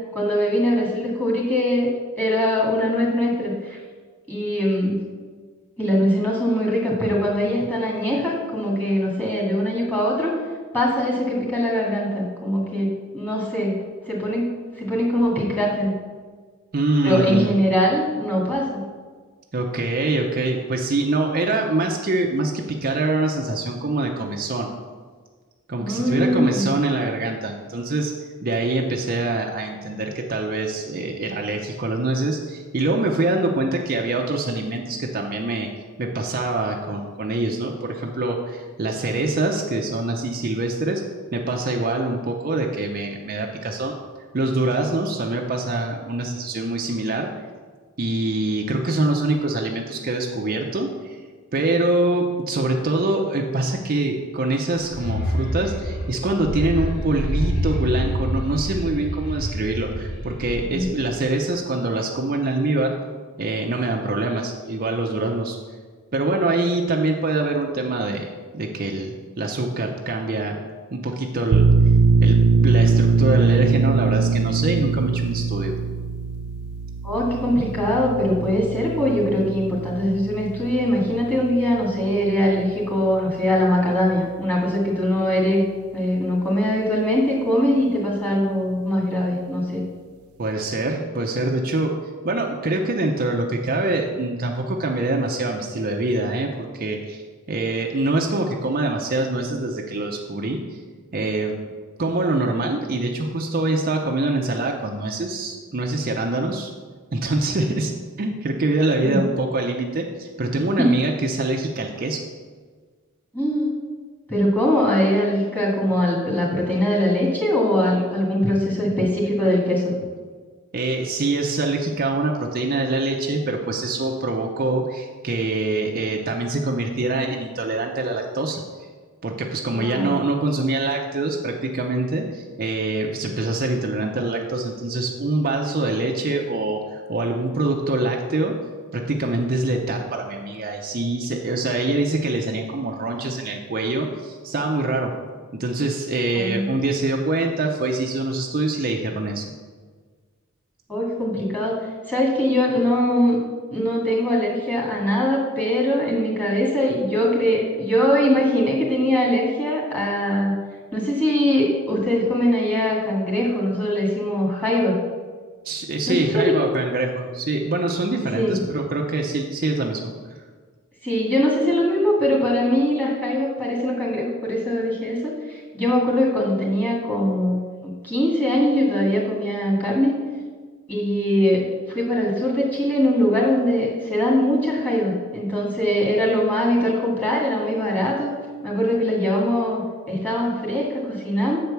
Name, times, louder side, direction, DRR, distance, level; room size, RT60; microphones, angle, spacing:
voice 1, 0.1-1.9 2.2-3.8 4.3-5.0 5.8-10.3 10.7-13.7 14.1-14.5 14.8-15.9 17.0-18.8 25.8-26.7 60.7-60.9 77.0-85.6 85.9-89.8 109.0-109.2 110.8-111.0 113.3-113.7 114.3-119.9 129.7-130.1 146.3-146.7 150.9-151.8 152.1-153.4 153.7-160.6 160.9-165.0 166.1-166.6 168.3-168.5 171.0-180.1 180.9-188.3 188.6-189.8 190.1-191.6, left 1 dB, 10° left, -4 dB, 2.2 m, -21 dB
voice 2, 16.7-17.5 19.5-24.7 25.7-28.1 28.4-35.7 36.0-41.0 41.3-43.9 44.3-47.3 48.0-51.2 51.5-62.9 63.4-65.6 66.1-68.3 68.5-70.6 70.9-71.7 72.2-72.4 72.6-75.7 90.4-91.9 92.2-97.2 97.5-100.6 101.1-101.5 102.0-106.7 107.1-112.2 120.7-128.9 129.2-138.5 138.9-145.1 145.5-149.4 165.6-170.1, right 2 dB, 45° right, 1 dB, 0.6 m, -24 dB
Monster Slow exhail, 54.8-61.1, equal, 50° left, 1.6 m, -27 dB
sound 1, 71.5-82.8, right 5 dB, 85° right, 0.3 m, -21 dB
7.5 x 4.6 x 6.8 m, 1.5 s
head